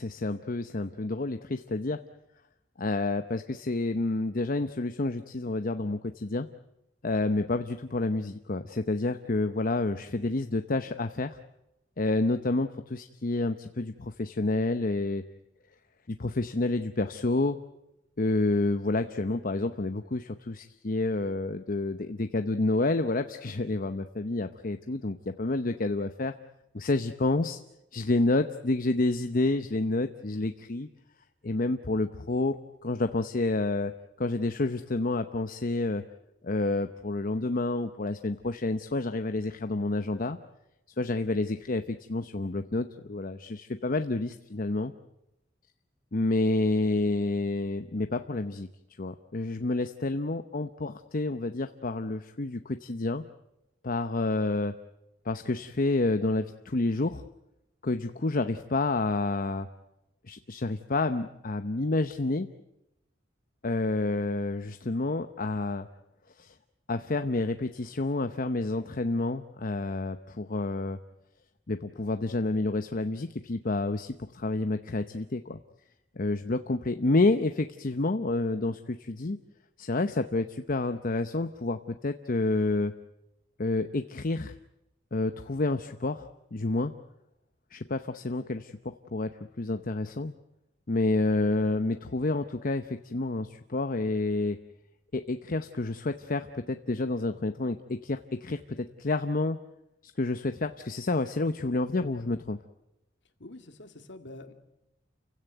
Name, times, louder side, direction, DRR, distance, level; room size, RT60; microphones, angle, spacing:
voice 1, 0.0-2.0 2.8-6.5 7.0-11.4 12.0-15.2 16.1-17.6 18.2-26.3 26.7-27.6 27.9-30.9 31.4-32.5 32.8-33.9 34.2-36.0 36.4-40.4 41.0-44.9 46.1-48.7 49.0-53.2 53.8-54.7 55.2-57.2 57.8-59.7 60.3-62.5 63.6-65.9 66.4-66.5 66.9-71.0 71.7-75.6 76.2-79.4 79.8-82.9 83.6-84.5 85.1-86.9 87.7-88.7 89.1-89.3 89.6-90.3 90.9-94.6 95.1-98.6 99.0-99.6 100.0-102.6, left 2 dB, 50° left, 8 dB, 0.8 m, -29 dB
voice 2, 103.4-104.6, left 1 dB, 70° left, 7 dB, 2.3 m, -46 dB
29.5 x 16.0 x 9.1 m, 0.90 s
head